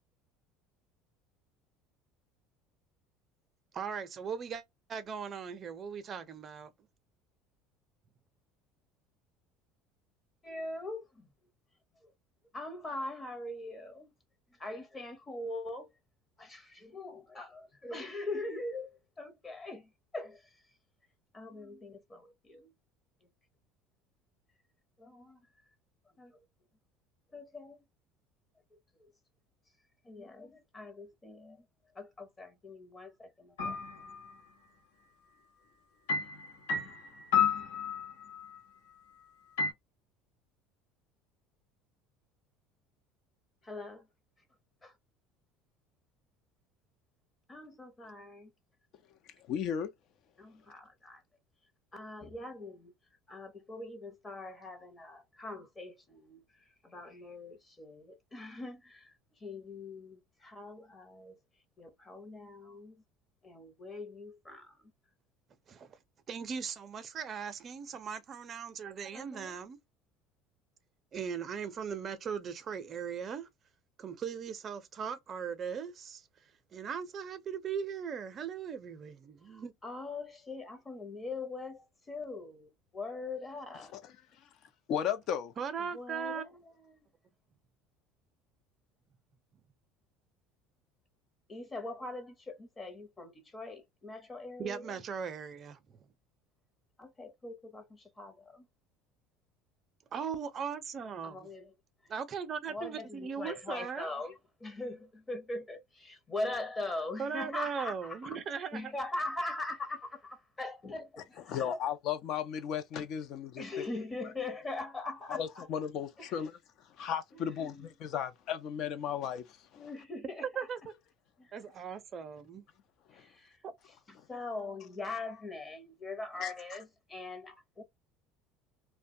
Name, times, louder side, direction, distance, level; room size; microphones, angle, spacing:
voice 1, 3.7-4.6 4.9-6.7 65.7-66.0 66.3-69.8 71.1-73.5 74.0-76.3 76.7-79.7 85.6-86.4 94.6-96.0 100.1-101.5 102.1-104.1 107.2-108.9 120.6-120.8 121.5-122.6 123.6-123.7, right 7 dB, 40° right, 0.5 m, -39 dB
voice 2, 10.4-11.3 12.0-12.1 12.5-14.1 14.5-15.9 16.4-20.6 21.3-22.7 23.2-23.3 25.0-25.5 26.1-26.5 27.3-27.8 29.0-29.1 30.0-31.6 31.9-33.8 43.6-44.1 44.8-45.0 47.5-48.5 50.4-51.2 51.9-61.4 61.8-63.0 63.4-64.9 69.1-69.6 79.4-84.0 85.8-87.1 91.5-95.0 97.0-98.6 101.2-101.8 102.7-111.8 113.6-115.7 116.2-116.5 117.3-117.9 119.7-120.9 121.4-121.6 123.1-127.8, left 2 dB, 25° left, 0.8 m, -42 dB
sound 1, 33.6-34.3 36.1-38.4 39.6-39.7, left 6 dB, 85° left, 0.9 m, -31 dB
voice 3, 49.5-49.9 84.9-85.5 111.5-113.9 115.3-116.5 116.8-119.9 123.1-123.2 126.4-126.5, left 9 dB, 60° left, 0.5 m, -35 dB
2.3 x 2.1 x 2.6 m
supercardioid pair, 90°, 0 cm